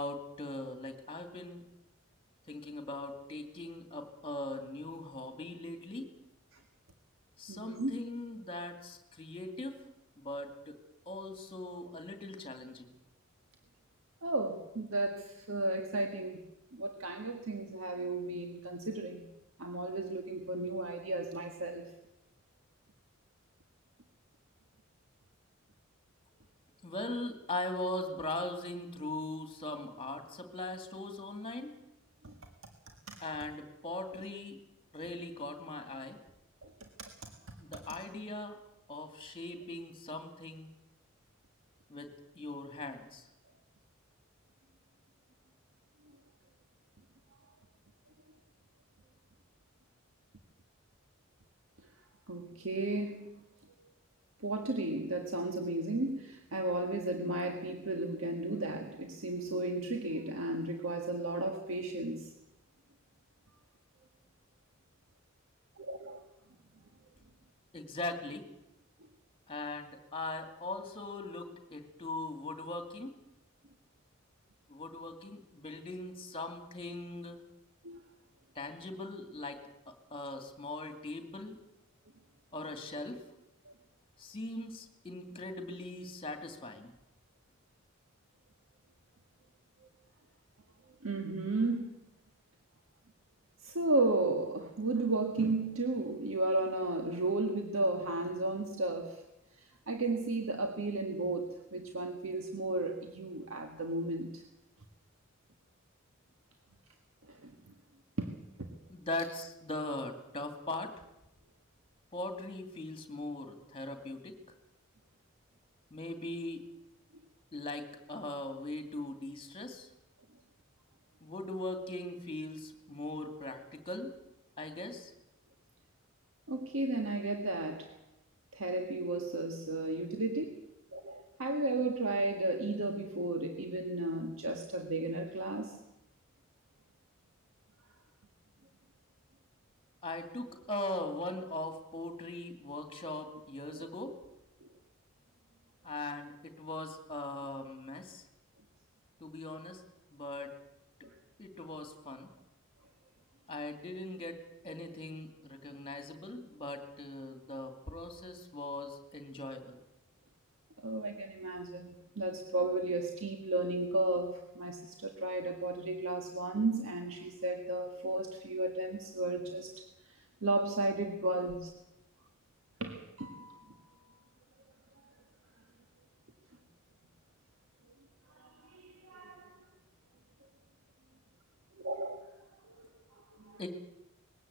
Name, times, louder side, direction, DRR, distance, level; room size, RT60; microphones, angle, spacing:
voice 1, 0.0-1.6 2.5-6.1 7.4-9.8 10.2-10.8 11.1-12.9 26.8-31.8 33.2-34.6 34.9-36.2 37.6-38.6 38.9-40.7 41.9-43.2 67.7-68.4 69.5-73.1 74.7-77.4 78.6-81.6 82.5-83.2 84.2-86.9 108.9-110.9 112.1-114.3 115.9-116.6 117.5-119.9 121.2-124.1 124.6-125.1 140.0-144.1 145.8-148.2 149.2-149.8 150.1-150.5 151.4-152.3 153.5-154.4 154.6-159.8 183.6-183.7, left 2 dB, 25° left, 6 dB, 2.6 m, -40 dB
voice 2, 7.5-7.9 14.2-16.4 16.7-19.3 19.6-21.9 32.2-32.3 33.1-33.2 36.6-36.7 37.2-37.3 52.3-53.3 54.4-62.3 65.8-66.2 77.8-78.0 91.0-91.9 93.6-99.2 99.9-104.4 107.3-107.5 108.2-108.7 126.5-127.9 128.5-130.5 130.9-135.8 143.7-143.9 144.6-144.7 151.0-151.1 160.8-169.9 170.4-171.7 172.8-174.0 178.4-179.5 181.8-182.2 182.6-182.7 183.2-183.6, right 2 dB, 80° right, 4 dB, 1.7 m, -34 dB
20.5 x 16.5 x 8.3 m, 0.90 s
head